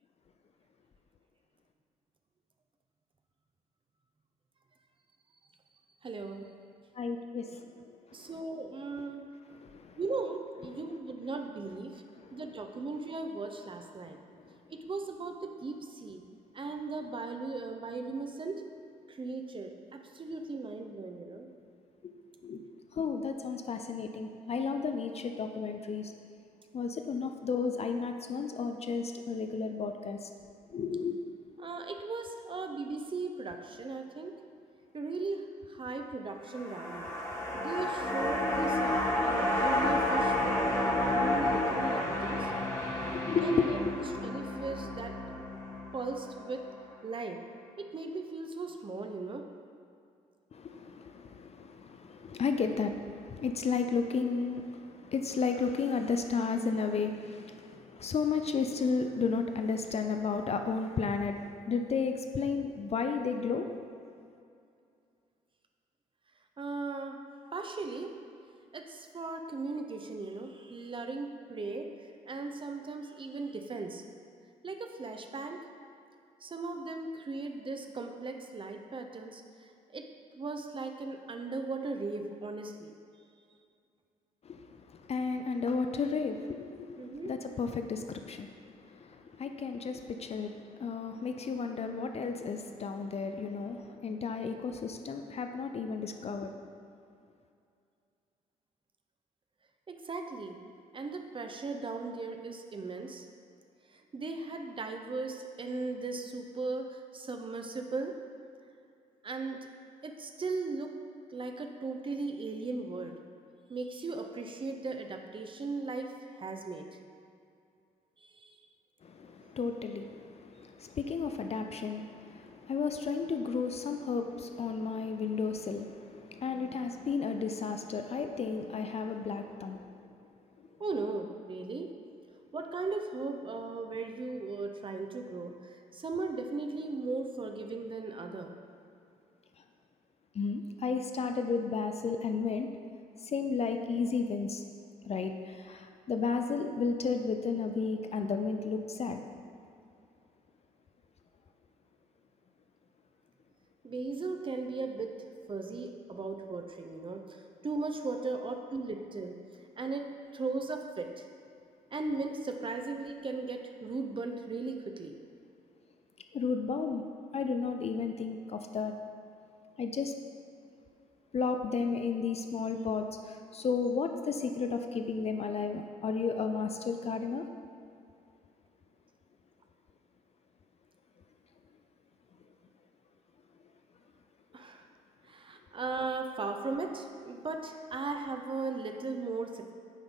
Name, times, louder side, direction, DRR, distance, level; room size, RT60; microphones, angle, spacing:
voice 1, 6.0-6.5 8.1-9.2 10.0-12.0 12.3-14.2 14.7-16.2 16.5-18.6 19.1-21.5 31.6-34.3 34.9-37.1 37.5-42.5 43.3-45.1 45.9-46.6 47.0-47.4 47.8-49.4 66.6-67.2 67.5-68.1 68.7-74.0 74.6-75.7 76.4-80.1 80.3-82.9 87.0-87.4 99.9-100.6 100.9-103.3 103.9-108.2 109.2-109.6 110.0-111.0 111.3-113.2 113.7-116.9 118.2-118.6 130.8-131.9 132.5-138.5 153.8-155.1 155.5-159.4 159.8-160.1 160.3-161.2 161.9-165.2 184.5-184.9 185.2-189.7, right 3 dB, 25° right, 5 dB, 0.6 m, -37 dB
voice 2, 7.0-7.8 9.6-10.0 12.2-12.4 22.0-22.1 22.4-22.6 22.9-26.1 26.7-30.3 30.7-31.2 43.0-43.9 50.5-63.7 84.5-84.6 85.1-88.5 89.0-90.5 90.8-96.5 119.0-120.2 120.6-130.0 140.3-142.7 143.3-144.6 145.1-149.2 166.3-167.0 167.3-168.9 169.8-170.1 171.3-173.1 173.5-177.5, left 5 dB, 35° left, 6 dB, 0.5 m, -33 dB
sound 1, 36.4-46.8 47.2-47.3, left 1 dB, 15° left, 1.5 m, -31 dB
9.0 x 3.4 x 4.0 m, 2.4 s
figure-of-eight pair, 45°, 19 cm